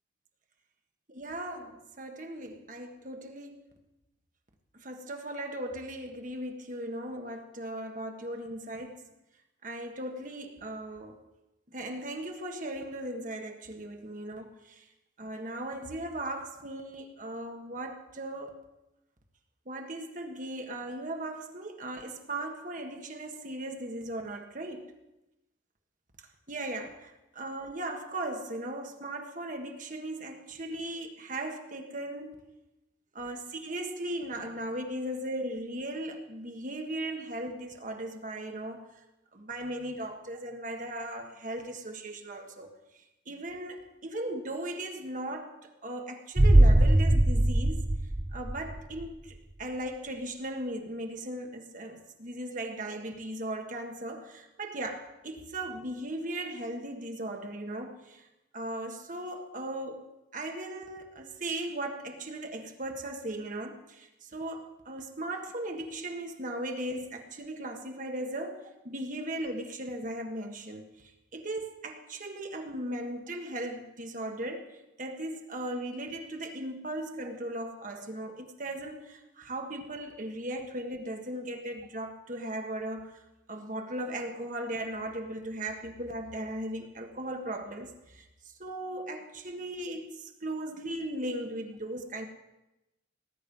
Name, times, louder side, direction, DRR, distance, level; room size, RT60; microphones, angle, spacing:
voice 1, 1.1-3.6 4.7-9.0 9.6-11.2 11.7-14.8 15.2-18.5 19.6-24.9 26.5-32.5 33.1-38.9 39.3-42.7 43.2-47.9 48.3-58.3 58.5-60.0 60.3-70.8 71.3-74.7 75.0-83.1 83.5-92.3, right 1 dB, 45° right, 4 dB, 1.7 m, -37 dB
sound 1, 46.4-49.1 49.4-49.5, right 1 dB, 20° right, 0.5 m, -21 dB
19.0 x 10.5 x 5.5 m, 0.97 s
head